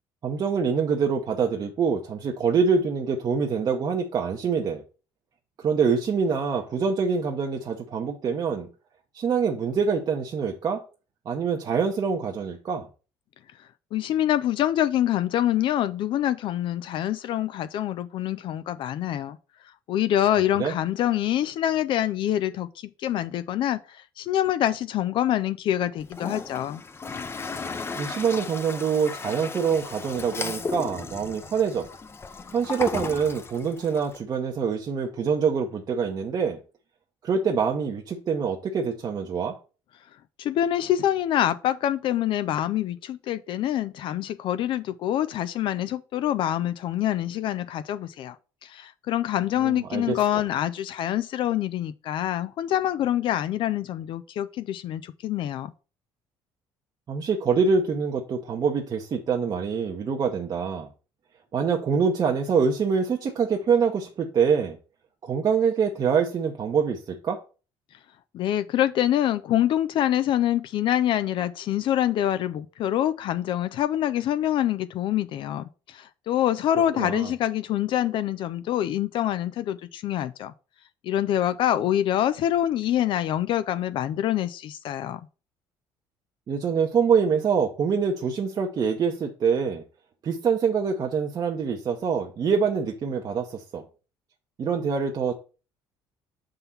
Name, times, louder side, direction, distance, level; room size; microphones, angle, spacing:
voice 1, 0.2-4.8 5.6-8.7 9.1-10.8 11.3-12.9 20.6-20.7 27.9-31.9 32.5-36.6 37.2-39.6 49.6-50.2 57.1-60.9 61.5-64.8 65.2-67.4 77.0-77.3 86.5-89.8 90.2-93.8 94.6-95.3, right 6 dB, 45° right, 0.9 m, -25 dB
voice 2, 13.6-19.4 19.9-26.8 40.4-48.4 48.6-55.7 68.3-80.5 81.0-85.2, left 12 dB, 60° left, 0.4 m, -25 dB
Toilet flush, 26.0-34.2, left 4 dB, 25° left, 0.7 m, -35 dB
5.4 x 3.8 x 5.7 m
supercardioid pair, 85°, 10 cm